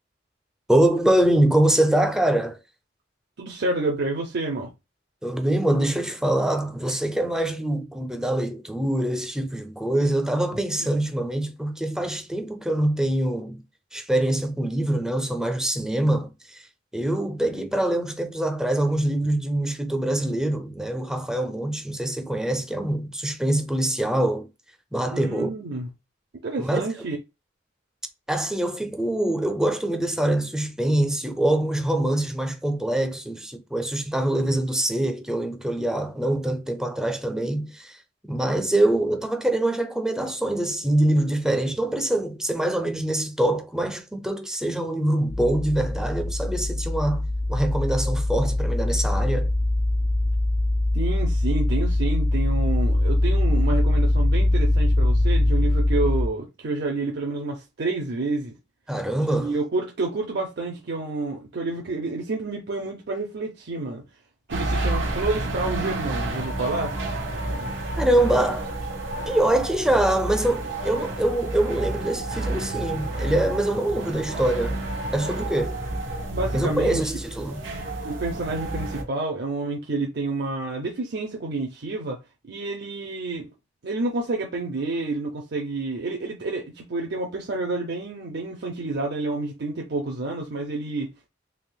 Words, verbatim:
Opa, Vini, como você tá, cara? Tudo certo, Gabriel. E você, irmão? Tô bem, mano. Deixa eu te falar. Você que é mais do clube da leitura, esse tipo de coisa. Eu tava pensando ultimamente, porque faz tempo que eu não tenho experiência com livro, né? Eu sou mais do cinema. Eu peguei para ler uns tempos atrás alguns livros de um escritor brasileiro, né? O Rafael Montes. Não sei se você conhece, que é um suspense policial, barra terror. Hum, Mas interessante. assim, eu fico, eu gosto muito dessa área de suspense, ou alguns romances mais complexos, tipo A Sustentável Leveza do Ser, que eu lembro que eu li há não tanto tempo atrás também. Mas eu, eu tava querendo umas recomendações, assim, de livros diferentes. Não precisa ser mais ou menos nesse tópico, mas contanto que seja um livro bom de verdade. Eu não sabia se tinha uma, uma recomendação forte para me dar nessa área. Sim, sim, tenho sim. Tenho, eu tenho uma recomendação bem interessante para você de um livro que eu, que eu já li ele pelo menos umas três vezes. E Caramba! eu curto, que eu curto bastante, que é um, que é um livro que ele, ele sempre me põe muito para refletir, mano. Que ele se chama Flores para Algernon. Já ouviu falar? Caramba! Pior é que já, mas eu, eu, não- eu, eu me lembro desse título, sim. Ele é, mas eu não lembro da história. É sobre o quê? Mas eu conheço esse Basicamente, título. o personagem principal é um homem que ele tem uma deficiência cognitiva e ele ele não consegue aprender, ele não consegue, ele, ele, ele, tipo, ele tem uma personalidade bem bem infantilizada, ele é um homem de trinta e poucos anos, mas ele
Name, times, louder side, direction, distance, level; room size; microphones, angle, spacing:
voice 1, 0.7-2.6 5.2-13.6 13.9-16.6 16.9-24.5 24.9-25.5 26.6-26.9 28.3-38.0 38.3-47.2 47.5-49.5 58.9-59.5 67.9-68.7 69.3-74.8 75.1-75.8 76.5-77.6, right 1 dB, 5° right, 0.5 m, -24 dB
voice 2, 3.4-4.7 25.1-25.9 26.4-27.2 50.9-58.5 59.4-64.0 64.5-67.0 76.3-77.1 78.0-82.2 82.5-83.5 83.8-91.1, right 2 dB, 60° right, 0.6 m, -29 dB
sound 1, 45.3-56.3, left 1 dB, 55° left, 0.6 m, -22 dB
sound 2, 64.5-79.0, right 2 dB, 80° right, 1.2 m, -30 dB
3.5 x 3.4 x 2.2 m
head